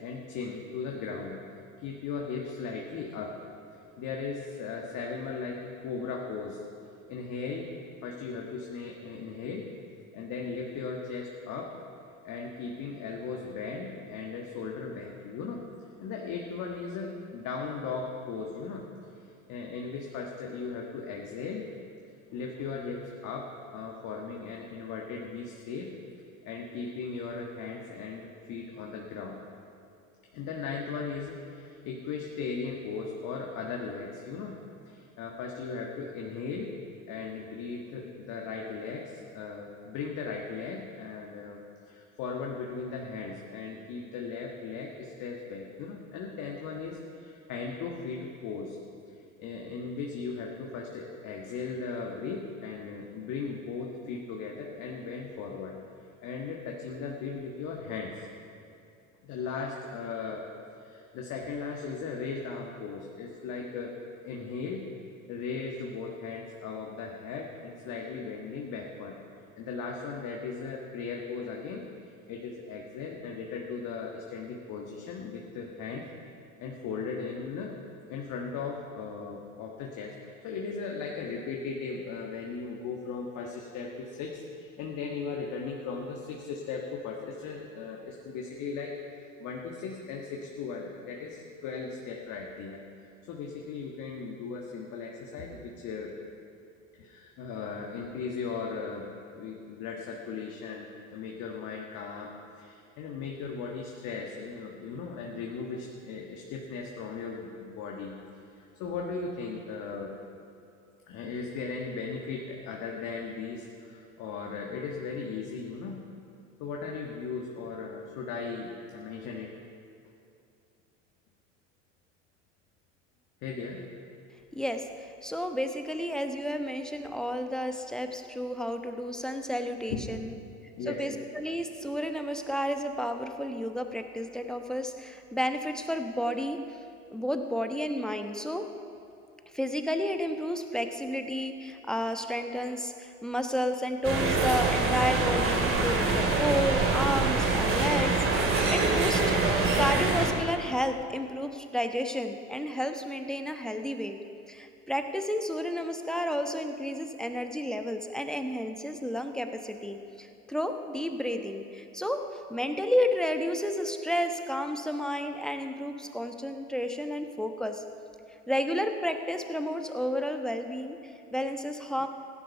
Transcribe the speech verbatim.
and chin to the ground. Keep your hips slightly up. There is uh, seven more like cobra pose. Inhale. First you have to sna- uh, inhale and then lift your chest up and keeping elbows bent and uh, shoulder back. You know. And the eighth one is a down dog pose. You know, uh, in which first you have to exhale, lift your hips up, uh, forming an inverted V shape, and keeping your hands and feet on the ground. And the ninth one is equestrian pose or other legs. You know, uh, first you have to inhale and breathe the right legs, uh, bring the right leg and uh, forward between the hands and keep the left leg steps back. You know, and the tenth one is hand to feet pose, uh, in which you have to first exhale the breath and bring both feet together and bend forward and touching the feet with your hands. The last uh, the second last is a raised arm pose. It's like uh, inhale, raise both hands above the head and slightly bending backward. And the last one, that is a prayer pose again. It is exhale and return to the standing position with the hands and folded in in front of uh, of the chest. So it is a, like a repetitive uh, when you go from first step to sixth and then you are returning from the sixth step to first step. Uh, it's basically like one to six and six to one. That is twelve steps right there. So basically you can do a simple exercise which uh, uh, increase your uh, blood circulation, make your mind calm, and make your body stress, you know, you know and remove st- uh, stiffness from your body. So what do you think? Uh, is there any benefit other than this, or uh, it is very easy, you know? So what are your views, or uh, should I uh, mention it? Hey there. Yes, so basically, as you have mentioned all the steps through how to do sun salutation. So Yes, yes. basically, Surya Namaskar is a powerful yoga practice that offers benefits for body, both body and mind. So physically, it improves flexibility, uh, strengthens muscles, and tones the entire body, including the core, arms, and legs. It boosts cardiovascular health, improves digestion, and helps maintain a healthy weight. Practicing Surya Namaskar also increases energy levels and enhances lung capacity through deep breathing. So, mentally, it reduces stress, calms the mind, and improves concentration and focus. Regular practice promotes overall well being, balances harm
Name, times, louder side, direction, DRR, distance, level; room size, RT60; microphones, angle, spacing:
voice 1, 0.0-1.4 1.8-3.3 4.0-6.6 7.1-7.7 8.0-9.7 10.1-11.8 12.2-15.6 16.0-18.8 19.2-21.7 22.3-25.9 26.4-29.4 30.3-34.6 34.8-36.7 37.1-41.6 41.8-48.8 49.1-55.8 56.2-58.2 59.2-60.4 60.8-64.9 65.3-69.2 69.5-71.9 72.3-76.0 76.6-77.8 78.1-92.8 93.3-96.1 96.9-108.2 108.5-110.1 111.1-116.0 116.6-119.5 123.4-123.8 129.9-130.1 130.8-131.2, left 5 dB, 50° left, 0 dB, 1.6 m, -37 dB
voice 2, 124.6-130.3 130.9-136.8 137.1-138.7 139.5-149.3 149.8-154.2 154.5-167.8 168.5-172.1, equal, ahead, 5 dB, 1.0 m, -31 dB
sound 1, 144.0-150.3, right 3 dB, 30° right, 2.6 m, -25 dB
16.0 x 10.0 x 5.7 m, 2.5 s
figure-of-eight pair, 75°, 40 cm